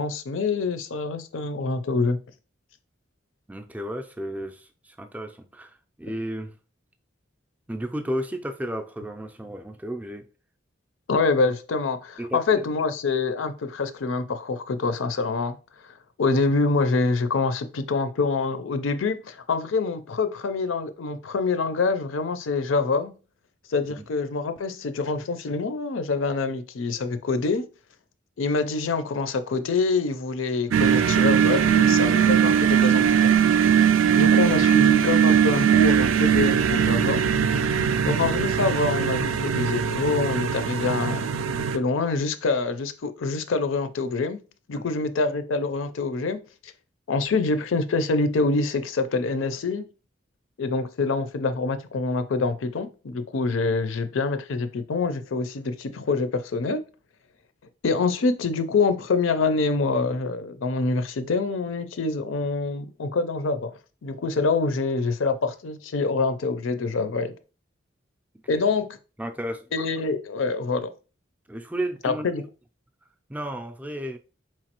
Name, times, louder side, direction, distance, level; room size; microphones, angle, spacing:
voice 1, 0.0-2.2 11.1-15.6 16.2-23.1 23.7-27.7 28.4-33.3 34.1-37.2 38.0-41.3 41.7-44.4 44.7-46.7 47.1-49.9 50.6-56.8 57.8-63.7 64.0-67.3 68.5-69.0 69.7-70.9 72.0-72.4, left 3 dB, 85° left, 0.5 m, -25 dB
voice 2, 3.5-6.5 7.7-10.3 12.2-12.7 23.9-24.1 33.8-34.0 44.7-44.9 68.5-68.6 69.2-69.6 71.5-72.4 73.3-74.2, right 1 dB, 10° right, 0.3 m, -33 dB
sound 1, 30.7-41.8, right 8 dB, 90° right, 0.4 m, -20 dB
4.5 x 3.1 x 2.9 m
head